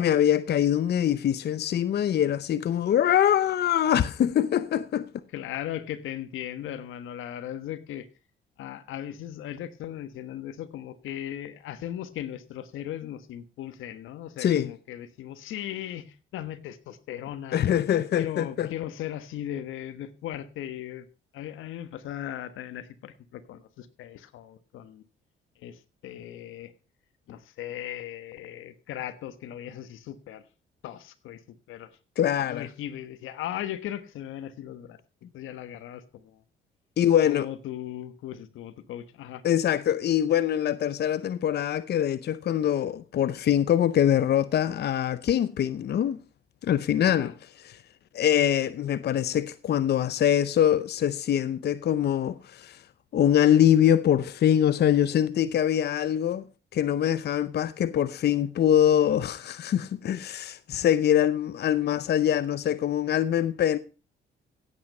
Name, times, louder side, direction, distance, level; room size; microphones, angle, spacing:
voice 1, 0.0-5.1 14.4-14.7 17.5-18.7 32.2-32.7 37.0-37.5 39.4-46.2 46.6-47.3 47.6-47.8 48.1-52.8 53.1-56.4 56.7-63.8, left 10 dB, 55° left, 0.7 m, -23 dB
voice 2, 5.3-8.1 8.6-17.7 18.2-21.1 21.3-25.0 25.6-26.7 27.3-30.4 30.8-31.4 31.7-31.9 32.3-35.0 35.3-36.4 37.3-39.4 47.0-47.3, left 11 dB, 85° left, 1.3 m, -37 dB
16.0 x 8.7 x 5.4 m
cardioid pair, 90°, 20 cm